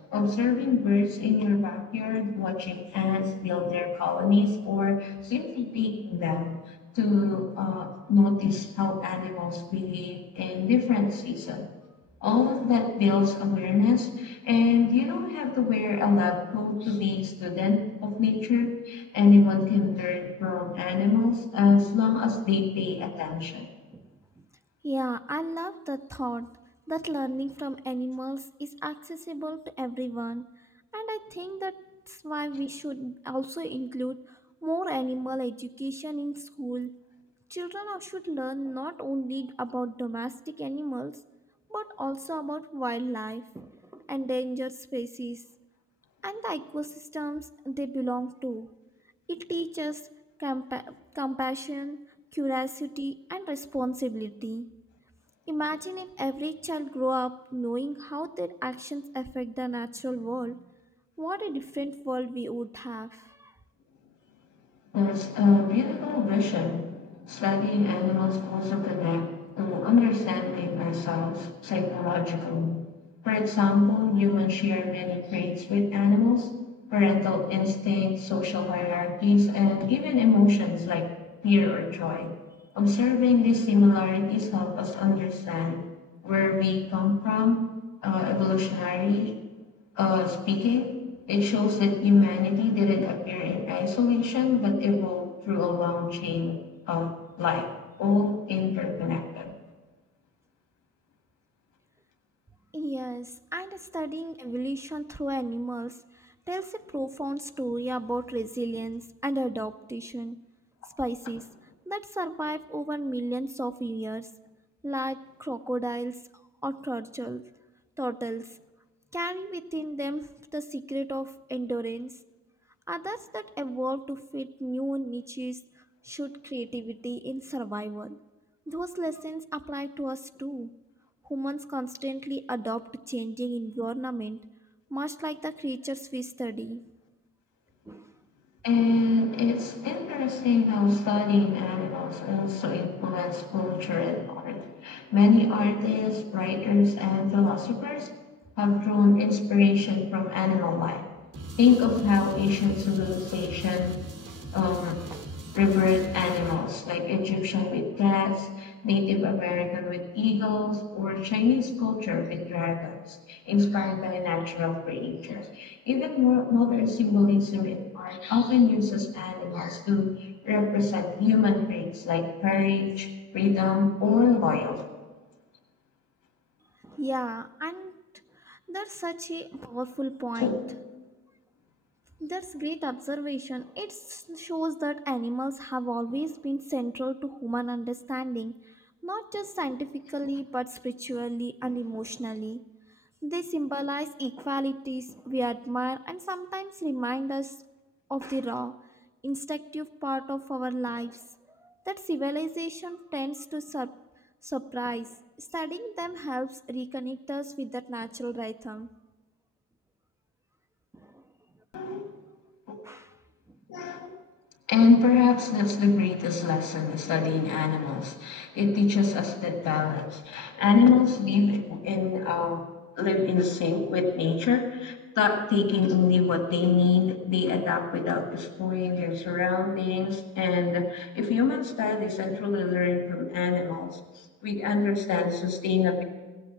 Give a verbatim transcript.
Observing birds in your backyard, watching ants build their colonies, or simply taking them to uh, notice how animals behave in different seasons. All of that builds awareness, and you don't have to wear a lab coat to be a student of nature. Anyone can learn from animals as long as they pay attention. Yeah, I love the thought that learning from animals is accessible to everyone, and I think that's why we should also include more animal education in school. Children are- should learn not only about domestic animals but also about wildlife, endangered species, and the ecosystems they belong to. It teaches compa- compassion, curiosity, and responsibility. Imagine if every child grew up knowing how their actions affect the natural world. What a different world we would have. That's a beautiful vision. Studying animals also connect to understanding ourselves psychologically. For example, humans share many traits with animals, parental instincts, social hierarchies, and even emotions like fear or joy. Observing these similarities help us understand where we come from, uh, evolutionary uh, speaking. It shows that humanity didn't appear in isolation but evolved through a long chain of life, all interconnected. Yes, and studying evolution through animals tells a profound story about resilience and adaptation. Species that survive over millions of years, like crocodiles or turtles, turtles, carry within them the secret of endurance. Others that evolve to fit new niches should creativity in survival. Those lessons apply to us too. Humans constantly adopt to changing environment, much like the creatures we study. And it's interesting how studying animals also influence culture and art. Many artists, writers, and philosophers have drawn inspiration from animal life. Think of how ancient civilization um, revered animals like Egyptian with cats, Native American with eagles, or Chinese culture with dragons, inspired by natural creatures. Even more modern symbolism in art often uses animals to represent human traits like courage, freedom, or loyalty. Yeah, and that's such a powerful point. That's great observation. It s- shows that animals have always been central to human understanding, not just scientifically but spiritually and emotionally. They symbolize equalities we admire and sometimes remind us of the raw, instinctive part of our lives that civilization tends to sur- surprise. Studying them helps reconnect us with that natural rhythm. And perhaps that's the greatest lesson in studying animals. It teaches us that balance. Animals live in uh, live in sync with nature, not taking only what they need. They adapt without destroying their surroundings. And if human studies and truly learn from animals, we understand sustainability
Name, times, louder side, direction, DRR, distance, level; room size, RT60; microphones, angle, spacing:
voice 1, 0.1-11.7 12.2-23.7 64.9-72.8 73.2-76.5 76.9-81.1 81.4-82.3 82.8-85.8 86.2-87.6 88.0-89.4 90.0-91.0 91.3-96.6 96.9-97.1 97.4-97.7 98.0-99.5 138.6-148.1 148.6-151.0 151.6-154.0 154.5-155.0 155.5-174.8 180.4-180.6 211.7-212.1 212.7-212.8 213.7-214.1 214.7-222.6 223.0-236.0, left 5 dB, 75° left, 2 dB, 1.8 m, -25 dB
voice 2, 24.8-26.5 26.9-31.7 32.1-36.9 37.5-41.2 41.7-45.4 46.2-48.7 49.3-50.1 50.4-52.0 52.3-54.7 55.5-60.6 61.2-63.5 102.7-110.4 111.0-111.5 111.9-114.3 114.8-116.2 116.6-117.4 118.0-118.6 119.1-122.2 122.9-128.2 128.7-130.7 131.2-134.4 134.9-136.8 137.9-138.1 155.1-155.3 176.8-177.9 178.3-180.6 182.2-192.6 193.2-197.5 198.1-198.7 199.2-201.2 201.6-203.9 204.4-208.9 210.9-211.2 212.8-213.1 213.8-214.1, right 1 dB, 10° right, 8 dB, 0.4 m, -33 dB
sound 1, 151.3-156.6, right 1 dB, 80° right, 2.7 m, -40 dB
17.0 x 7.7 x 7.2 m, 1.3 s
cardioid pair, 90°, 30 cm